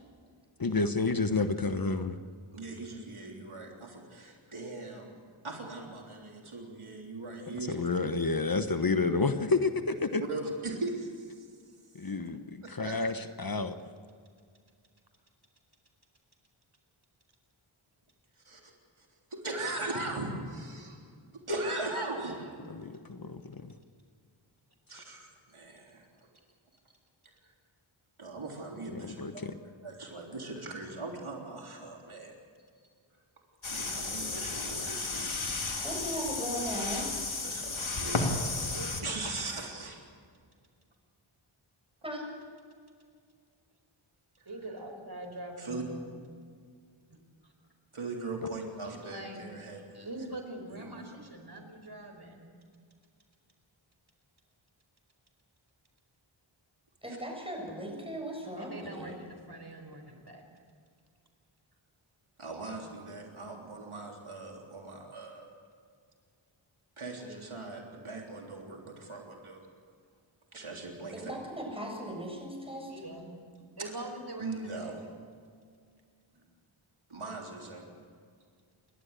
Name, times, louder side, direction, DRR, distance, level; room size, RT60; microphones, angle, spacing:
voice 1, 0.6-2.2 7.7-10.2 11.9-13.7 22.7-23.7 28.9-29.5, left 3 dB, 45° left, 9 dB, 1.1 m, -30 dB
voice 2, 2.5-7.8 10.2-11.5 12.6-13.0 18.4-18.6 19.0-19.1 19.3-21.0 21.3-22.5 24.9-26.1 27.4-27.5 28.2-32.4 33.7-35.4 37.4-38.5 39.0-40.0 45.6-45.8 47.9-49.8 50.2-50.3 50.7-51.0 57.1-57.2 62.4-65.5 67.0-69.6 70.5-71.3 73.8-73.9 74.4-75.0 77.1-77.8, right 2 dB, 75° right, -1 dB, 3.6 m, -39 dB
sound 1, 33.6-39.0, left 3 dB, 70° left, 2.7 m, -33 dB
voice 3, 35.8-37.1 42.0-42.4 57.0-59.1 71.1-72.9, equal, 10° right, 0 dB, 7.6 m, -38 dB
voice 4, 38.6-39.1 44.4-46.2 47.1-47.5 48.7-52.5 58.6-60.4 72.9-73.3 73.8-74.9 76.3-76.4, right 1 dB, 50° right, 4 dB, 4.7 m, -44 dB
29.0 x 12.5 x 8.3 m, 2.1 s
wide cardioid pair, 50°, 50 cm